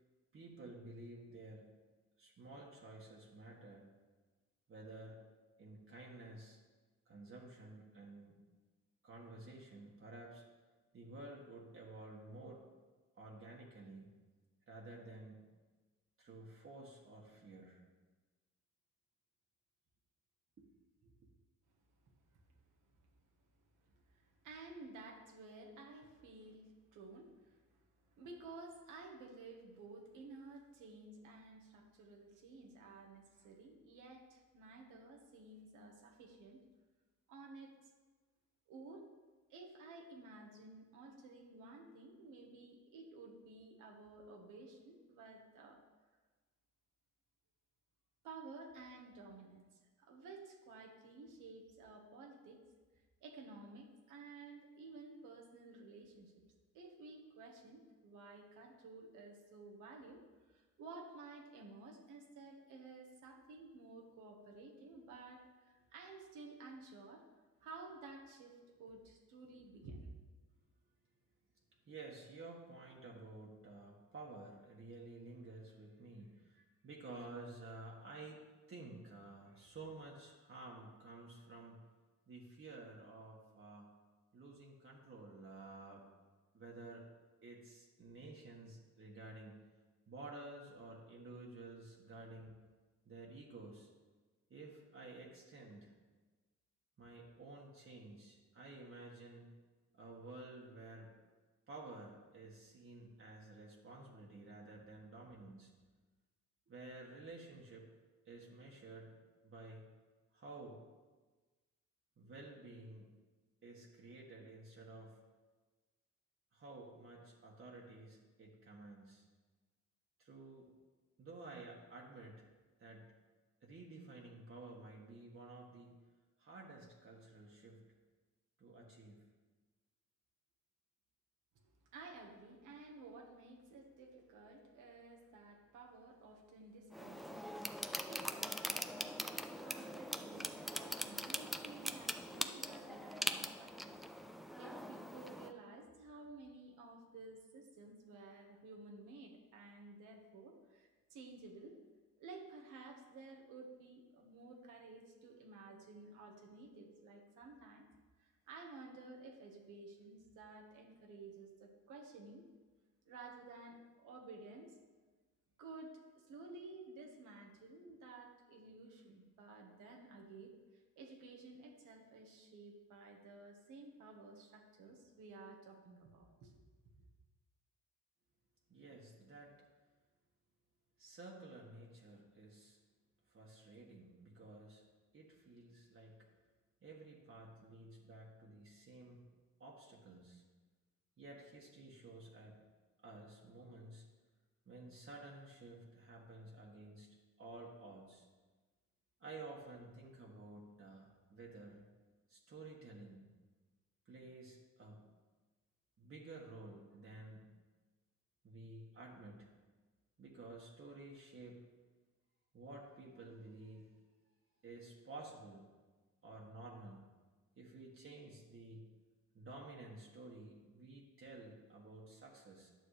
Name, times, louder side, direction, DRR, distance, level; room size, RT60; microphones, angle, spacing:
voice 1, 0.3-1.7 2.2-3.9 4.7-5.2 5.6-6.6 7.1-8.4 9.0-10.4 10.9-12.6 13.1-14.1 14.7-15.5 16.2-17.8 20.6-20.7 21.0-21.1 71.8-78.4 78.7-81.8 82.3-83.9 84.3-86.0 86.5-87.1 87.4-89.6 90.1-92.6 93.0-93.9 94.5-96.0 97.0-99.5 100.0-101.1 101.7-105.7 106.7-107.9 108.2-109.2 109.4-109.8 110.3-110.8 112.2-113.1 113.6-115.2 116.5-119.3 120.2-120.7 121.2-122.5 122.8-123.1 123.6-125.9 126.4-127.8 128.6-129.3 178.7-179.6 181.0-182.8 183.3-184.8 185.1-186.3 186.8-189.2 189.6-190.4 191.2-192.6 193.0-194.1 194.6-198.3 199.2-201.8 202.3-203.3 204.0-205.0 206.0-207.5 208.4-209.5 210.2-211.6 212.5-213.9 214.6-215.7 216.2-217.1 217.6-218.8 219.3-222.7, right 2 dB, 45° right, -2 dB, 1.6 m, -53 dB
voice 2, 23.8-36.6 37.3-37.7 38.7-39.1 39.5-45.8 48.2-52.6 53.2-56.3 56.7-60.2 60.5-67.2 67.6-70.1 131.9-144.0 144.5-151.8 152.2-157.8 158.2-162.5 163.0-164.7 165.6-176.6, right 3 dB, 85° right, 1 dB, 1.5 m, -54 dB
sound 1, 136.9-145.5, equal, ahead, 0.4 m, -42 dB
10.5 x 6.7 x 3.3 m, 1.3 s
cardioid pair, 90°, 30 cm